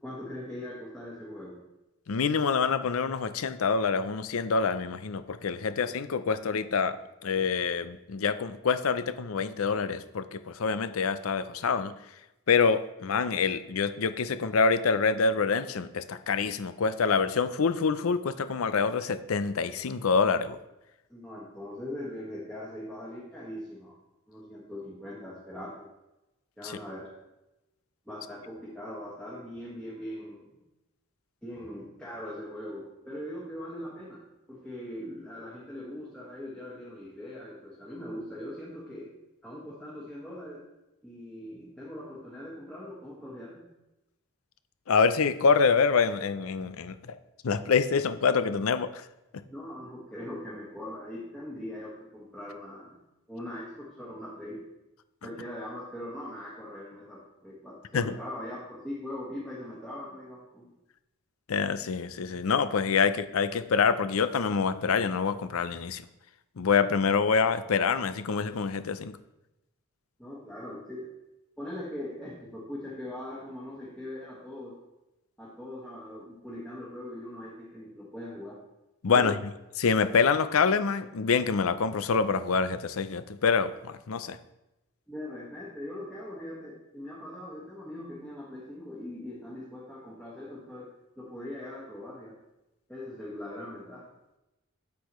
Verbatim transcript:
¿Cuánto crees que llega a costar ese juego? Mínimo le van a poner unos ochenta dólares, unos cien dólares, me imagino, porque el G T A cinco cuesta ahorita, eh, ya com- cuesta ahorita como veinte dólares, porque pues obviamente ya está desfasado, ¿no? Pero, man, el, yo, yo quise comprar ahorita el Red Dead Redemption, está carísimo, cuesta la versión full, full, full, cuesta como alrededor de setenta y cinco dólares, bo. No, entonces el, el G T A seis va a salir carísimo. Unos ciento cincuenta, espérate. Ya vas Sí. a ver. Va a estar complicado, va a estar bien, bien, bien, bien caro ese juego. Pero yo digo que vale la pena, porque a la gente le gusta, ellos ya vendieron la idea y pues a mí me gusta. Yo siento que aún costando cien dólares y tengo la oportunidad de comprarlo, compro, fíjate. A ver si corre, a ver, va, en, en, en- en la PlayStation cuatro que tenemos. No, no creo que me corra. Ahí tendría yo que comprar una, una Xbox o una Play, cualquiera de ambas, pero no me va a correr en esa Play cuatro. Se me traba ya por sí, juego FIFA y se me traba Play cuatro. Eh, sí, sí, sí. No, pues y hay que, hay que esperar, porque yo también me voy a esperar, yo no lo voy a comprar al inicio. Voy a, primero voy a esperarme, así como hice con el G T A cinco. No, claro, sí. Ponele que, eh, pues pucha, que va a dar como no sé qué ver a todos, a todos a, publicando el juego y uno ahí que, que ni lo puede jugar. Bueno, Pero si me pelan los cables, man, bien que me la compro solo para jugar el G T seis, fíjate, pero bueno, no sé. de repente, yo lo que hago, fíjate, y me ha pasado, yo tengo amigos que tienen la Play cinco y, y están dispuestos a comprarse eso, entonces lo podría llegar a probar, fíjate. Esa es el- la gran ventaja.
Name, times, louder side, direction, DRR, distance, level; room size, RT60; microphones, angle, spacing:
voice 1, 0.0-1.6 21.1-23.9 24.3-25.9 26.6-27.1 28.0-30.6 31.4-39.1 39.4-40.6 41.0-43.7 49.4-53.0 53.3-54.6 55.2-60.7 70.2-71.1 71.6-74.8 75.4-78.6 79.1-79.3 85.1-90.9 91.1-92.4 92.9-94.1, left 1 dB, 5° left, -7 dB, 1.6 m, -41 dB
voice 2, 2.1-11.9 12.5-20.6 44.9-47.2 47.4-49.1 57.9-58.1 61.5-66.0 66.6-69.1 79.0-79.3 79.8-84.4, left 5 dB, 85° left, 12 dB, 0.5 m, -26 dB
8.3 x 8.2 x 3.1 m, 0.96 s
head